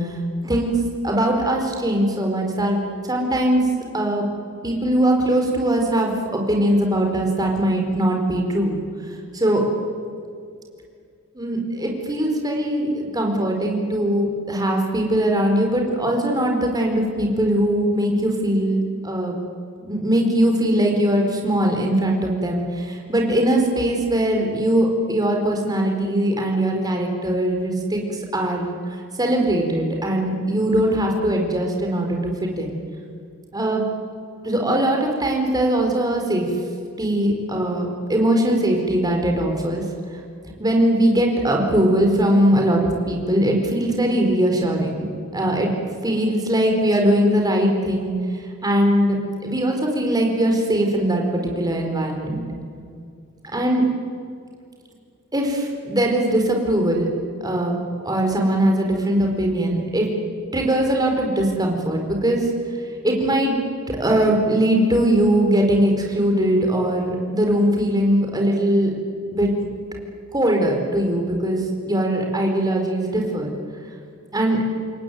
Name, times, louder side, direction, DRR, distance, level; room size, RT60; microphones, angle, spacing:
voice 1, 1.0-2.8 3.0-3.6 3.9-4.2 4.6-8.8 9.3-9.6 11.3-19.4 19.8-28.0 28.3-32.8 33.5-33.8 34.4-36.5 37.0-39.8 40.6-42.8 43.1-45.7 46.0-48.1 48.6-52.4 53.5-53.8 55.3-57.1 57.4-57.8 58.0-60.1 60.5-62.5 63.0-63.6 63.9-68.9 69.3-69.5 70.3-73.5 74.3-74.6, right 1 dB, 20° right, 1 dB, 4.5 m, -21 dB
28.0 x 22.5 x 9.5 m, 2.3 s
head